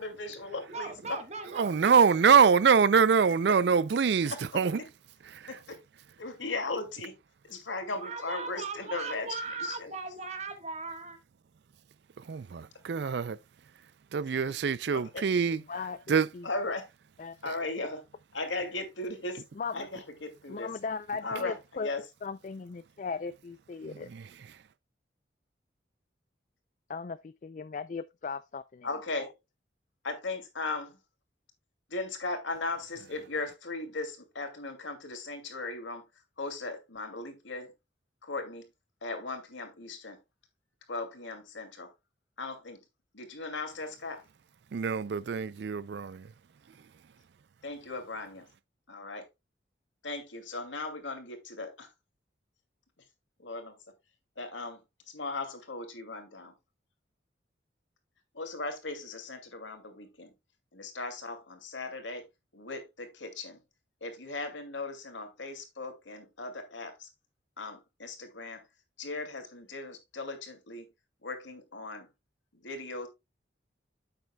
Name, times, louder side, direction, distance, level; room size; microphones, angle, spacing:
voice 1, 0.0-1.2 3.5-3.6 4.3-4.4 5.5-5.8 6.2-7.2 7.5-9.9 14.9-15.3 16.4-16.9 17.4-18.0 18.3-20.7 21.2-22.1 28.8-29.3 30.0-31.0 31.9-37.7 38.2-38.7 39.0-40.2 40.9-41.9 42.4-42.8 43.1-44.3 47.6-48.5 48.9-49.3 50.0-51.9 53.0-53.1 53.4-53.9 54.4-56.6 58.3-60.3 60.7-62.3 62.5-63.6 64.0-67.1 67.6-68.7 69.0-70.9 71.2-72.1 72.5-73.1, left 3 dB, 90° left, 2.4 m, -38 dB
voice 2, 0.7-2.0 8.0-11.2, right 4 dB, 35° right, 1.4 m, -38 dB
voice 3, 1.6-4.8 5.3-5.5 12.2-13.4 14.1-15.6 16.1-16.3 23.8-24.5 44.7-46.3, right 6 dB, 65° right, 0.4 m, -25 dB
voice 4, 15.5-16.8 17.2-17.4 19.6-19.9 20.5-21.9 22.2-24.1 26.9-28.9, left 5 dB, 40° left, 0.3 m, -38 dB
9.5 x 7.8 x 2.2 m
head